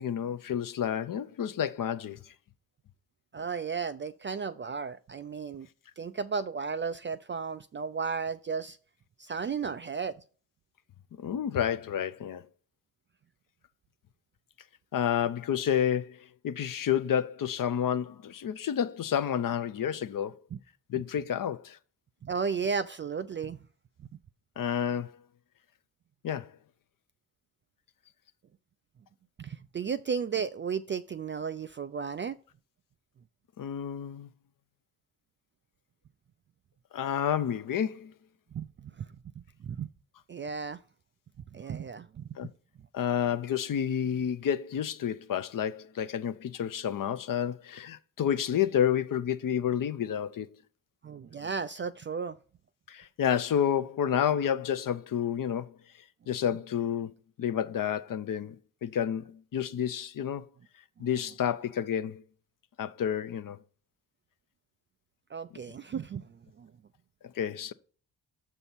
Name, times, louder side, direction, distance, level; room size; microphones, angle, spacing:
voice 1, 0.0-2.2 11.2-12.4 14.9-16.2 16.4-20.4 20.9-21.8 24.6-25.2 26.2-26.5 33.6-34.3 36.9-38.1 42.4-42.5 42.9-50.5 52.9-55.7 56.3-57.1 57.4-60.5 61.0-62.2 62.8-63.6 67.2-67.7, left 9 dB, 45° left, 0.6 m, -30 dB
voice 2, 3.3-5.7 6.0-8.8 9.2-10.2 22.2-23.6 29.4-32.4 38.5-39.1 39.6-39.9 40.3-40.8 41.5-42.3 51.0-52.4 61.0-61.1 65.3-66.2 66.6-66.7, right 6 dB, 30° right, 0.3 m, -34 dB
6.9 x 5.5 x 4.2 m
hypercardioid pair, 45°, 46 cm